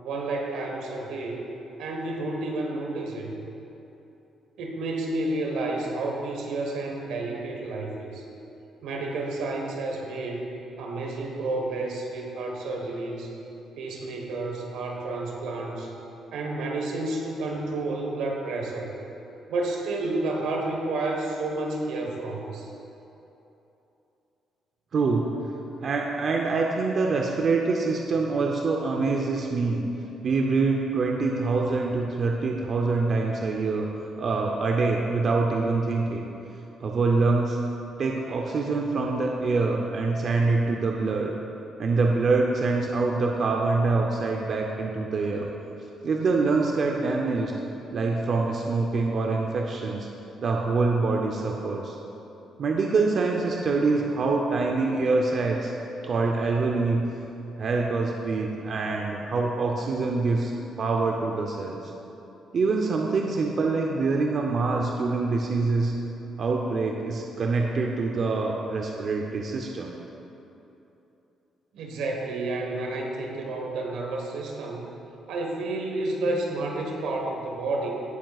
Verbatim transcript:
one lakh times a day and we don't even notice it. It makes me realize how precious and delicate life is. Medical science has made amazing progress with heart surgeries, pacemakers, heart transplants, and medicines to control blood pressure. But still, the heart requires so much care from us. True. And, and I think the respiratory system also amazes me. We breathe twenty thousand to thirty thousand times a year, uh, a day without even thinking. Our lungs take oxygen from the air and send it to the blood, and the blood sends out the carbon dioxide back into the air. If the lungs get damaged, like from smoking or infections, the whole body suffers. Medical science studies how tiny air sacs called alveoli help us breathe and how oxygen gives power to the cells. Even something simple like wearing a mask during diseases outbreak is connected to the respiratory system. Exactly, and when I think about the nervous system, I feel it's the smartest part of the body.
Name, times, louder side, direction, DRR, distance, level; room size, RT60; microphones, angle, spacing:
voice 1, 0.0-1.5 1.8-3.4 4.6-8.2 8.8-10.4 10.8-13.3 13.8-15.9 16.3-18.9 19.5-22.7 71.7-74.8 75.3-77.9, right 2 dB, 85° right, 0 dB, 1.4 m, -30 dB
voice 2, 24.9-25.3 25.8-29.8 30.2-33.9 34.2-36.3 36.8-37.6 38.0-41.3 41.8-45.5 46.0-47.5 47.9-50.1 50.4-52.0 52.6-55.7 56.0-57.0 57.6-60.5 60.8-61.8 62.5-65.9 66.4-69.9, right 3 dB, 55° right, 0 dB, 0.7 m, -25 dB
17.0 x 7.4 x 2.4 m, 3.0 s
cardioid pair, 90°, 0 cm